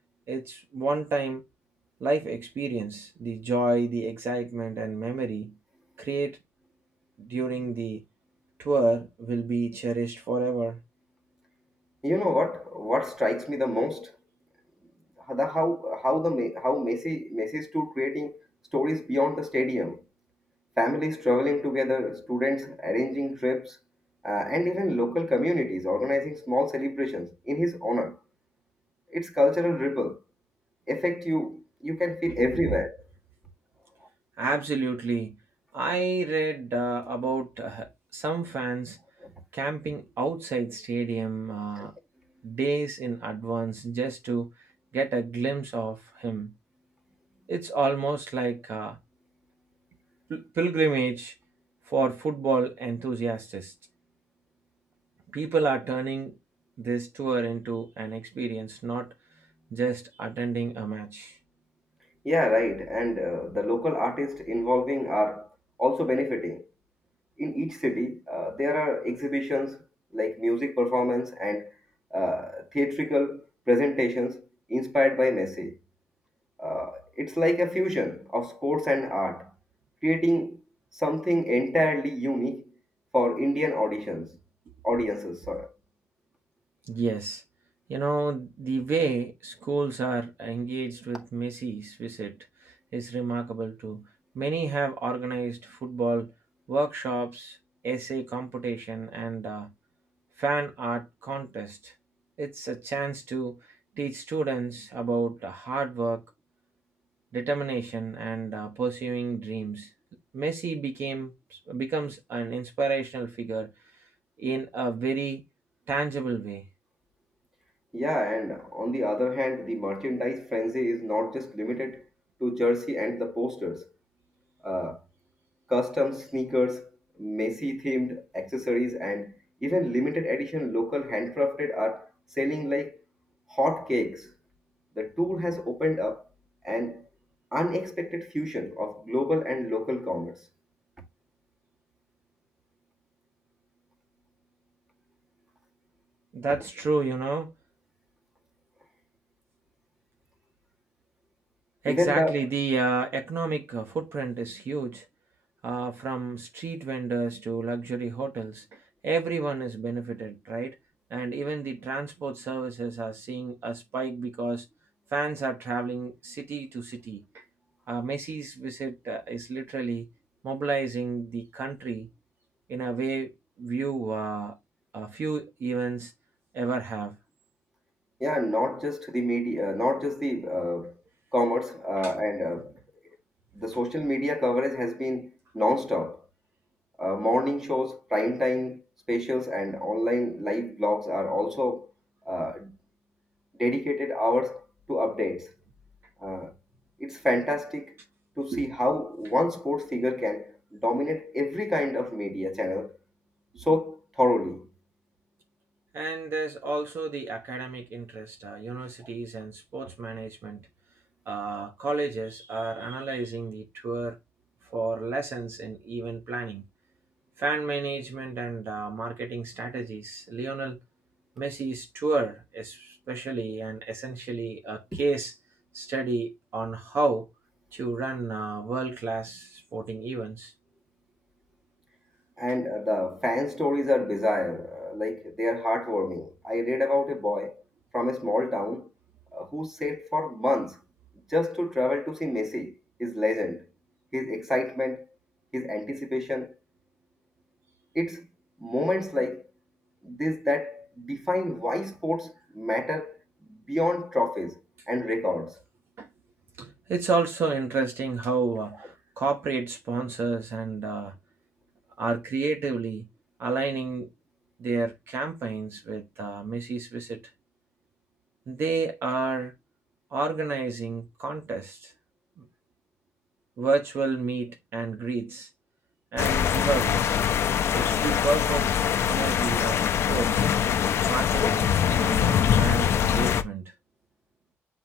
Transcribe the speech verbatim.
It's one time life experience, the joy, the excitement, and memory create during the tour will be cherished forever. You know what? What strikes me the most? The how how the me- how Messi Messi stood creating stories beyond the stadium. Families traveling together, students arranging trips, uh, and even local communities organizing small celebrations in his honor. It's cultural ripple effect you you can feel everywhere. Absolutely. I read uh, about uh, some fans camping outside stadium uh, days in advance just to get a glimpse of him. It's almost like a pil- pilgrimage for football enthusiasts. People are turning this tour into an experience, not just attending a match. Yeah, right. And uh, the local artists involving are also benefiting. In each city, uh, there are exhibitions like music performance and uh, theatrical presentations inspired by Messi. Uh, it's like a fusion of sports and art, creating something entirely unique for Indian auditions, audiences. Sorry. Yes, you know, the way schools are engaged with Messi's visit is remarkable too. Many have organized football workshops, essay competition, and uh, fan art contest. It's a chance to teach students about hard work, determination, and uh, pursuing dreams. Messi became becomes an inspirational figure in a very tangible way. Yeah, and on the other hand, the merchandise frenzy is not just limited to jersey and the posters. Uh, Custom sneakers, Messi themed accessories, and even limited edition local handcrafted are selling like hot cakes. The tour has opened up an unexpected fusion of global and local commerce. That's true, you know. Even Exactly. the The uh, economic uh, footprint is huge. Uh, from street vendors to luxury hotels, everyone is benefited, right? And even the transport services are seeing a spike because fans are traveling city to city. Uh, Messi's visit uh, is literally mobilizing the country in a way few, uh, a few events ever have. yeah, not just the media, not just the uh, commerce uh, and uh, the social media coverage has been non-stop. Uh, morning shows, prime time specials, and online live blogs are also uh, dedicated hours to updates. Uh, it's fantastic to see how one sports figure can dominate every kind of media channel so thoroughly. And there's also the academic interest. Uh, universities and sports management uh, colleges are analyzing the tour for lessons in event planning, fan management, and uh, marketing strategies. Lionel Messi's tour is especially and essentially a case study on how to run uh, world class sporting events. And uh, the fan stories are bizarre, uh, like they are heartwarming. I read about a boy from a small town uh, who saved for months just to travel to see Messi, his legend, his excitement, his anticipation. It's moments like this that define why sports matter beyond trophies and records. It's also interesting how uh, corporate sponsors and uh, are creatively aligning their campaigns with uh, Messi's visit. They are organizing contests, virtual meet and greets, and giveaways, which to perfect synergy of sports, marketing, and engagement.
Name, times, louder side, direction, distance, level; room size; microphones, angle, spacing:
voice 1, 0.3-1.4 2.0-5.5 6.0-6.4 7.2-8.0 8.6-10.8 32.6-32.7 34.4-35.4 35.7-39.0 39.5-41.9 42.4-44.5 44.9-46.5 47.5-49.0 50.3-51.3 51.9-53.7 55.3-56.4 56.8-59.1 59.7-61.4 86.9-87.4 87.9-94.0 94.3-96.3 96.7-97.6 97.8-99.7 100.4-101.9 102.4-106.2 107.3-109.9 110.3-113.7 114.4-115.4 115.9-116.6 146.3-147.5 151.8-155.0 155.6-158.8 159.0-160.7 161.1-164.6 165.1-167.4 167.9-170.0 170.4-172.1 172.7-173.3 173.6-174.6 174.9-176.1 176.5-177.2 182.0-182.1 198.5-198.6 205.9-210.7 211.3-214.2 214.7-216.6 217.4-220.8 221.4-225.3 225.7-227.3 227.7-230.5 256.0-256.1 256.6-261.1 262.0-263.1 263.4-264.1 264.6-267.2 268.5-269.5 270.1-271.9 272.4-272.5 273.6-275.5 276.1-277.2 277.7-280.5 281.1-283.7, right 4 dB, 55° right, 1.1 m, -30 dB
voice 2, 12.0-14.1 15.2-18.4 18.7-20.0 20.8-23.8 24.2-28.2 29.1-30.2 30.9-33.0 41.8-41.9 62.2-65.5 65.8-66.6 67.4-69.8 70.1-71.7 72.1-74.4 74.7-75.7 76.6-79.5 80.0-80.6 80.9-82.6 83.1-84.4 84.8-85.7 117.9-122.0 122.4-123.8 124.6-125.0 125.7-126.9 127.2-129.3 129.6-132.1 132.4-133.0 133.5-134.3 135.0-136.2 136.6-137.0 137.5-140.4 151.9-152.4 178.2-180.9 181.3-182.7 183.5-186.2 187.0-188.8 189.1-191.9 192.3-192.8 193.6-194.6 194.9-195.5 196.2-196.5 197.0-198.0 198.4-202.9 203.6-204.7 232.4-237.6 237.9-238.9 239.3-240.8 241.3-243.6 244.1-245.0 245.5-246.5 248.0-248.2 248.6-249.4 250.0-253.2 253.5-254.6 254.9-255.6, left 1 dB, 10° right, 1.8 m, -27 dB
sound 1, 276.2-283.4, left 8 dB, 60° left, 0.7 m, -23 dB
7.5 x 4.4 x 2.9 m
wide cardioid pair, 160°, 5 cm